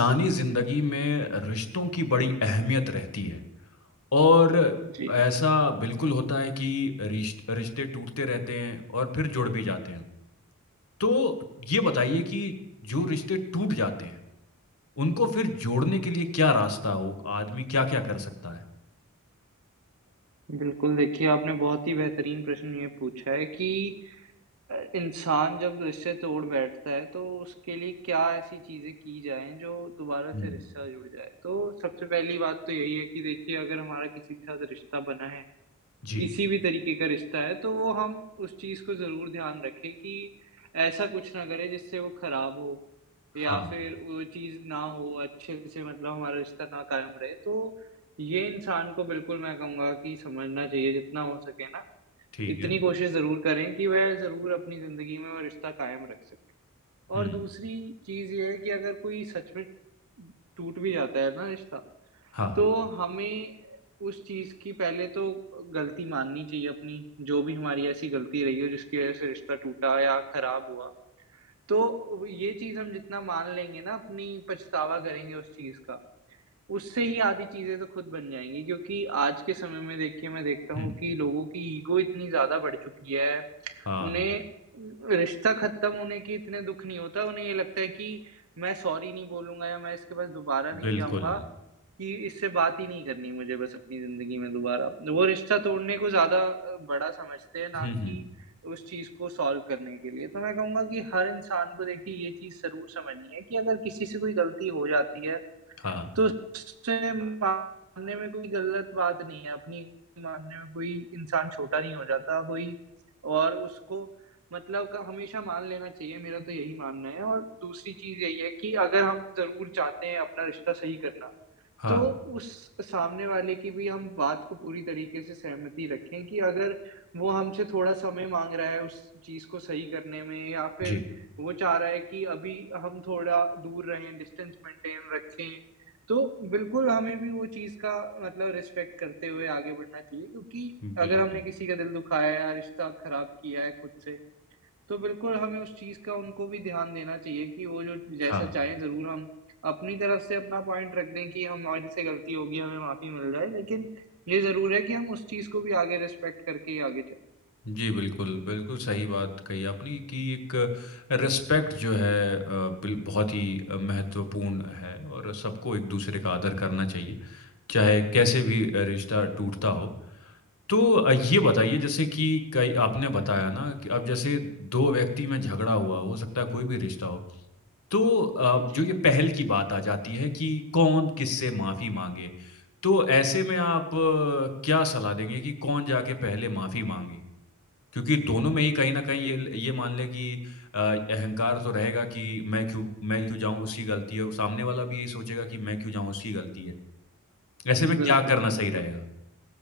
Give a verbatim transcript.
इंसानी ज़िंदगी में रिश्तों की बड़ी अहमियत रहती है और जी, ऐसा बिल्कुल होता है कि रिश रिश्ते टूटते रहते हैं और फिर जुड़ भी जाते हैं। तो ये बताइए कि जो रिश्ते टूट जाते हैं, उनको फिर जोड़ने के लिए क्या रास्ता हो? आदमी क्या-क्या कर सकता है? बिल्कुल देखिए आपने बहुत ही बेहतरीन प्रश्न ये पूछा है कि अ, इंसान जब रिश्ते तोड़ बैठता है तो उसके लिए क्या ऐसी चीज़ें की जाएँ जो दोबारा से हुँ, रिश्ता जुड़ जाए। तो सबसे पहली बात तो यही है कि देखिए अगर हमारा किसी के साथ रिश्ता बना है, जी। किसी भी तरीके का रिश्ता है तो वो हम उस चीज़ को ज़रूर ध्यान रखें कि ऐसा कुछ ना करें जिससे वो ख़राब हो या हाँ, फिर वो चीज़ ना हो अच्छे से मतलब हमारा रिश्ता ना कायम रहे। तो ये इंसान को बिल्कुल मैं कहूँगा कि समझना चाहिए जितना हो सके ना, ठीक है। इतनी कोशिश ज़रूर करें कि वह ज़रूर अपनी ज़िंदगी में वो रिश्ता कायम रख सकें। और हुँ, दूसरी चीज़ ये है कि अगर कोई सच में टूट भी जाता है ना रिश्ता, हाँ, तो हमें उस चीज़ की पहले तो गलती माननी चाहिए अपनी, जो भी हमारी ऐसी गलती रही हो जिसकी वज़ह से रिश्ता टूटा या ख़राब हुआ। तो ये चीज़ हम जितना मान लेंगे ना अपनी पछतावा करेंगे उस चीज़ का, उससे ही आधी चीज़ें तो खुद बन जाएँगी क्योंकि आज के समय में देखिए मैं देखता हुँ, हूँ कि लोगों की ईगो इतनी ज़्यादा बढ़ चुकी है, हाँ, उन्हें रिश्ता ख़त्म होने की इतने दुःख नहीं होता, उन्हें ये लगता है कि मैं सॉरी नहीं बोलूँगा या मैं इसके पास दोबारा नहीं बिल्कुल। जाऊँगा, कि इससे बात ही नहीं करनी मुझे बस अपनी ज़िंदगी में दोबारा। वो रिश्ता तोड़ने को ज़्यादा अ, बड़ा समझते हैं ना हुँ, कि हुँ, उस चीज़ को सॉल्व करने के लिए। तो मैं कहूँगा कि हर इंसान को देखिए ये चीज़ ज़रूर समझनी है कि अगर किसी से कोई गलती हो जाती है हाँ, तो उससे मानने में कोई गलत बात नहीं है, अपनी मानने में कोई इंसान छोटा नहीं हो जाता, कोई और उसको मतलब का हमेशा मान लेना चाहिए, मेरा तो यही मानना है। और दूसरी चीज़ यही है कि अगर हम ज़रूर चाहते हैं अपना रिश्ता सही करना, तो हाँ, उस सामने वाले की भी हम बात को पूरी तरीके से सहमति रखें कि अगर वो हमसे थोड़ा समय माँग रहा है उस चीज़ को सही करने में या फिर जी, वो चाह रहा है कि अभी हम थोड़ा दूर रहें, डिस्टेंस मेंटेन रखें, तो बिल्कुल हमें भी वो चीज़ का मतलब रिस्पेक्ट करते हुए आगे बढ़ना चाहिए क्योंकि अगर बिल्कुल। हमने किसी का दिल दुखाया है या रिश्ता खराब किया है खुद से, तो बिल्कुल हमें उस चीज़ का उनको भी ध्यान देना चाहिए कि वो जो जैसा हाँ, चाहें ज़रूर हम अपनी तरफ से अपना पॉइंट रख दें कि हमारे से गलती होगी, हमें माफ़ी मिल जाए, लेकिन ये ज़रूर है कि हम उस चीज़ को भी आगे रिस्पेक्ट करके ही आगे चलें। जी, बिल्कुल, बिल्कुल सही बात कही आपने कि एक रिस्पेक्ट जो है अ, बिल बहुत ही अ, महत्वपूर्ण है और सबको एक-दूसरे का आदर करना चाहिए, चाहे कैसे भी अ, रिश्ता टूटता हो। तो अ, ये बताइए जैसे कि कई आपने बताया ना कि अब जैसे दो व्यक्ति में झगड़ा हुआ, हो सकता है कोई भी रिश्ता हो, तो अ, जो ये पहल की बात आ जाती है कि कौन किससे माफ़ी माँगे, तो ऐसे में आप अ, क्या सलाह देंगे कि कौन जाके पहले माफ़ी माँगे? क्योंकि दोनों में ही कहीं न कहीं ये ये मान लें कि अ, अहंकार तो रहेगा कि मैं क्यों मैं क्यों जाऊँ उसकी गलती है, और सामने वाला भी यही सोचेगा कि मैं क्यों जाऊँ उसकी गलती है। ऐसे में क्या बिल्कुल। करना सही रहेगा?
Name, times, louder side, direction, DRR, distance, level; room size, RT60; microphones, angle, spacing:
voice 1, 0.0-3.4 4.1-4.8 5.1-10.0 11.0-12.6 12.8-14.2 15.0-18.6 30.3-30.6 36.0-36.3 43.4-43.7 52.4-52.7 57.1-57.4 62.3-62.6 80.7-80.9 83.9-84.3 90.8-91.4 97.7-98.2 105.8-106.1 121.8-122.0 130.8-131.0 140.8-141.1 148.3-148.5 157.6-169.9 170.7-177.2 177.9-182.5 182.8-187.2 187.9-196.7 197.6-199.0, left 3 dB, 90° left, 9 dB, 1.6 m, -26 dB
voice 2, 20.5-24.2 24.7-35.4 36.1-40.3 40.7-42.8 43.3-47.7 48.2-51.8 52.5-56.2 57.1-59.7 60.2-60.3 60.6-61.8 62.6-70.9 71.7-76.0 76.7-84.4 84.7-91.4 92.0-98.2 98.6-105.4 106.2-109.9 110.2-112.8 113.2-114.1 114.5-121.3 121.9-131.0 131.4-135.6 136.1-143.7 144.1-144.2 144.9-149.3 149.6-153.9 154.3-157.0 178.7-178.9 188.8-188.9 189.2-189.3 197.8-198.6, right 4 dB, 85° right, 10 dB, 0.9 m, -30 dB
18.5 x 7.4 x 7.2 m, 0.90 s
head